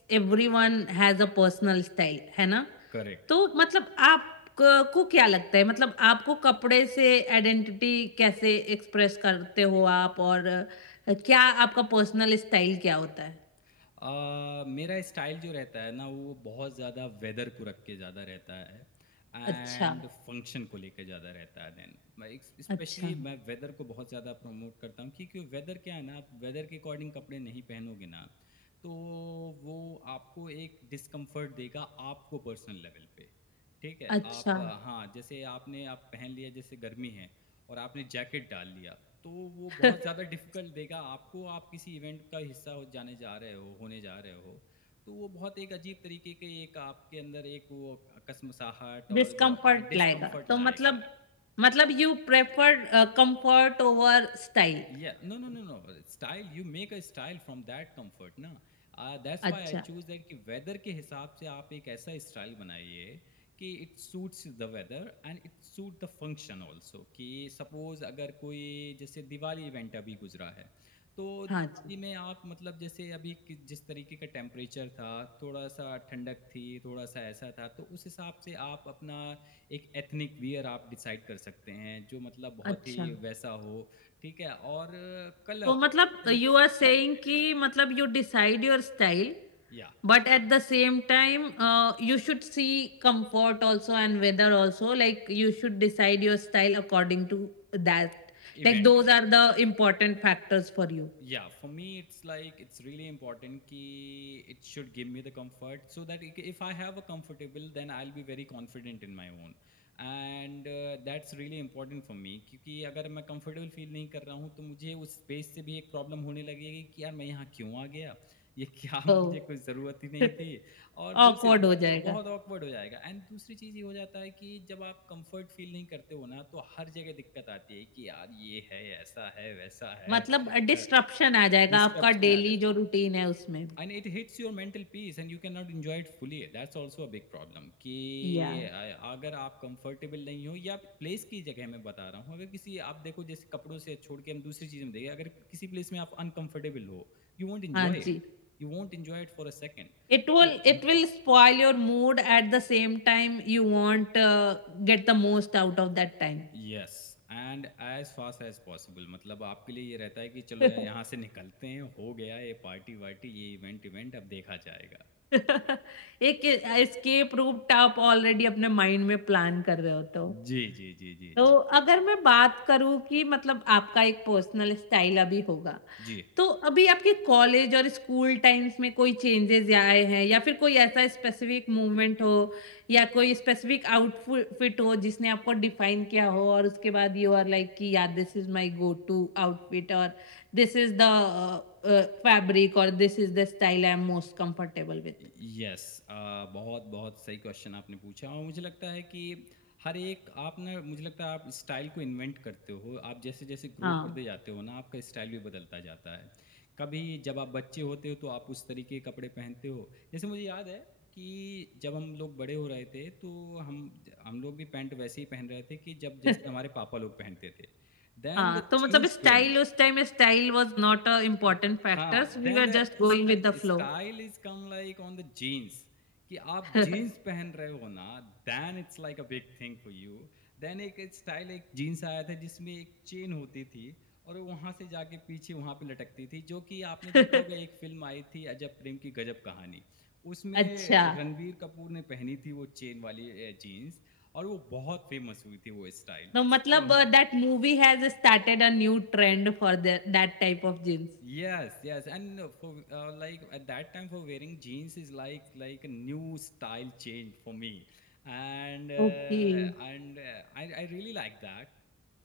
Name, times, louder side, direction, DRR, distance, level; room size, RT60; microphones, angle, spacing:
voice 1, 0.1-2.7 3.3-4.2 4.6-13.4 19.5-20.0 22.7-23.2 34.1-34.7 39.8-39.9 49.1-50.1 50.5-51.0 51.6-54.3 54.5-54.8 59.4-59.5 71.5-71.7 82.6-83.2 85.7-89.3 90.0-98.1 98.6-101.1 119.1-119.3 120.2-120.3 121.1-122.1 130.1-133.7 138.2-138.6 147.7-148.2 150.1-156.5 160.6-160.9 165.3-170.3 171.4-176.1 176.4-190.1 190.5-195.1 203.8-204.1 216.3-216.4 218.4-223.8 226.7-226.9 237.1-237.4 240.5-241.2 246.3-251.1 259.0-259.7, left 5 dB, 90° left, 16 dB, 0.8 m, -24 dB
voice 2, 13.7-33.3 33.8-37.3 37.7-39.0 39.2-44.6 45.1-51.0 54.9-58.6 59.0-63.2 63.6-71.5 71.9-85.8 86.2-86.4 86.8-87.3 89.7-89.9 98.5-99.1 101.2-130.9 131.7-132.4 133.8-147.0 147.4-148.1 148.6-149.9 150.4-150.8 156.5-165.0 170.2-171.6 176.0-176.3 195.2-210.9 211.2-217.5 217.9-219.4 221.4-221.5 221.9-225.8 226.3-233.9 234.2-246.3 246.7-247.0 251.2-261.7, left 3 dB, 45° left, 13 dB, 0.9 m, -41 dB
27.5 x 18.0 x 8.0 m, 0.92 s
head